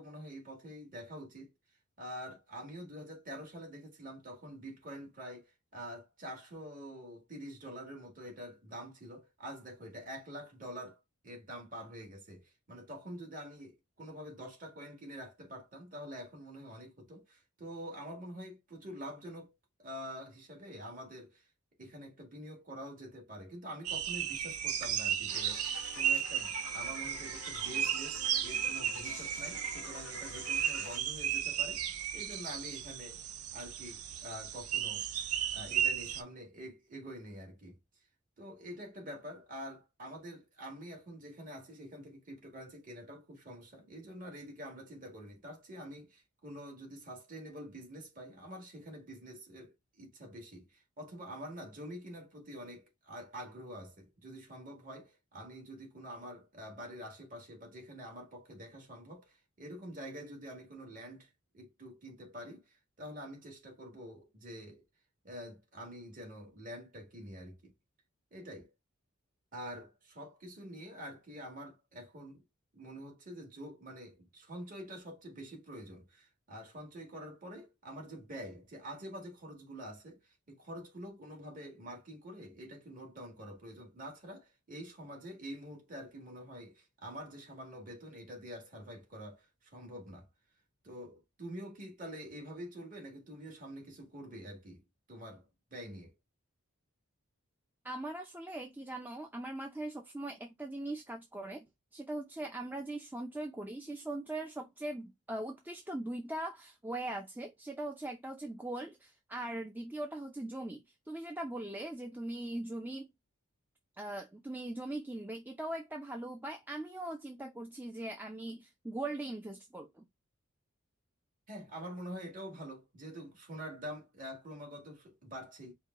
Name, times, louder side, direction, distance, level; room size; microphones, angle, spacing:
voice 1, 0.0-1.5 2.0-19.5 19.8-21.5 21.8-33.3 33.5-35.1 35.5-37.8 38.4-61.3 61.5-64.8 65.2-67.7 68.3-68.7 69.5-72.4 72.7-90.3 90.8-96.1 121.5-125.7, equal, 35° right, 1.8 m, -47 dB
sound 1, 23.8-36.2, right 9 dB, 85° right, 0.7 m, -35 dB
sound 2, 25.3-31.0, left 8 dB, 55° left, 0.5 m, -48 dB
voice 2, 97.8-101.7 101.9-113.1 114.0-120.0, right 1 dB, 10° right, 0.5 m, -40 dB
4.8 x 2.2 x 3.6 m
head